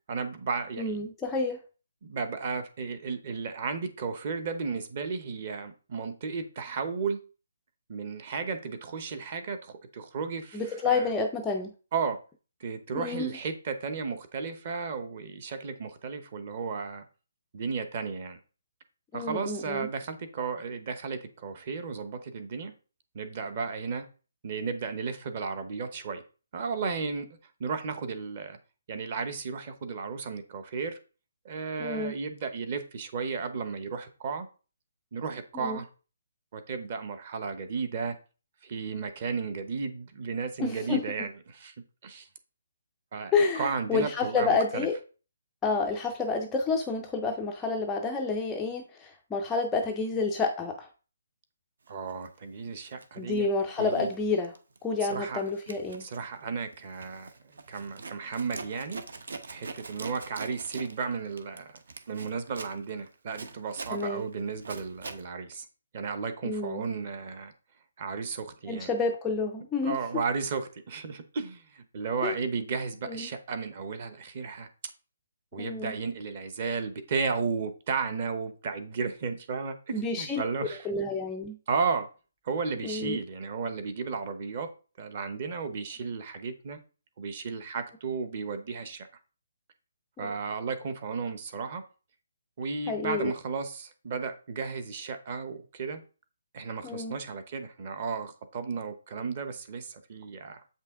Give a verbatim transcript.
أنا ب يعني إمم، صحيح. بابقى ف ال ال ال عندي الكوافير ده بالنسبة لي هي منطقة تحوّل من حاجة أنتِ بتخشي لحاجة تخ تخرجي ف بتطلعي بني آدمة تانية. آه، ت تروحي إمم. لحتّة تانية مختلفة وشكلِك مختلف واللي هو دنيا تانية يعني. إمم، إمم، فخلاص إمم. دخلتِ الكو دخلِت الكوافير وضبّطت الدنيا، نبدأ بقى هنا ن نبدأ نلِف بالعربيات شوية، آه والله ن نروح ناخد ال يعني العريس يروح ياخد العروسة من الكوافير، آآ إمم. يبدأ يلِف شوية قبل أمّا يروح القاعة، نروح إمم. القاعة وتبدأ مرحلة جديدة في مكان جديد بناس جديدة يعني. فالقاعة عندنا والحفلة بتبقى بقى مختلفة. دي آه، الحفلة بقى دي تخلص وندخل بقى في المرحلة اللي بعدها اللي هي إيه، مرحلة بقى تجهيز الشقة بقى. آه، تجهيز الشقة دي ديّة مرحلة بقى دي كبيرة، قولي عنها بصراحة بتعملوا فيها إيه؟ بصراحة أنا ك كم كمحمد يعني، حتّة إن هو كعريس سيبِك بقى من ال من المناسبة اللي عندنا، لأ دي بتبقى صعبة أوي تمام. بالنسبة لل للعريس، يعني الله يكون في إمم. عون عريس أختي يعني. الشباب كلّهم. آه، وعريس أختي. اللي هو إيه، بيجهّز بقى إمم. الشقة من أولها لآخرها، ويبدأ إمم. ينقل العزال بتاعه وبتاعنا وبتاع الجيران فاهمة؟ بيشيل فاللي هو الليلة كلّها يا عيني. آه، هو اللي إمم. بيشيل، يعني هو اللي بيجيب العربيات لعندنا وبيشيل حاجتنا وبيشيل حاجته وبيودّيها الشقة، إمم. فالله يكون في عونهم الصراحة. وبعد ما حقيقي. خلاص بدأ جهّز الشقة وكده، إحنا ما إمم. خلصناش على كده، إحنا آه خطبنا والكلام ده، بس لسه في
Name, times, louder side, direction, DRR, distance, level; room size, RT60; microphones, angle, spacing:
voice 1, 0.1-1.0 2.0-7.2 7.9-11.1 11.9-12.2 12.6-17.0 17.5-18.4 19.1-22.7 23.1-24.1 24.4-26.2 26.5-27.3 27.6-28.6 28.9-31.0 31.4-34.5 35.1-35.9 36.5-38.1 38.6-41.7 42.0-42.3 43.1-44.9 51.9-53.5 53.8-54.1 55.1-55.4 56.0-57.3 57.7-59.0 59.4-61.8 62.1-65.7 65.9-67.5 68.0-68.9 69.8-74.7 75.5-80.9 81.7-82.1 82.4-84.7 85.0-86.8 87.2-89.1 90.2-91.8 92.6-96.0 96.5-100.6, right 5 dB, 25° right, 10 dB, 0.8 m, -34 dB
voice 2, 0.8-1.6 10.5-11.7 13.0-13.4 19.1-19.9 31.8-32.1 35.5-35.8 40.6-41.3 43.3-45.0 45.6-50.9 53.2-54.5 54.8-56.1 63.9-64.2 66.4-66.8 68.7-70.0 72.2-72.3 73.1-73.3 75.6-75.9 79.9-80.4 80.8-81.6 82.8-83.2 90.2-90.3 92.9-93.3 96.8-97.2, left 4 dB, 5° left, 1 dB, 0.4 m, -29 dB
Zipper (clothing), 52.1-52.3 52.8-54.2 54.4-54.8 55.1-65.3, right 4 dB, 70° right, 1.0 m, -44 dB
7.8 x 5.6 x 3.6 m, 0.35 s
hypercardioid pair, 180°, 0 cm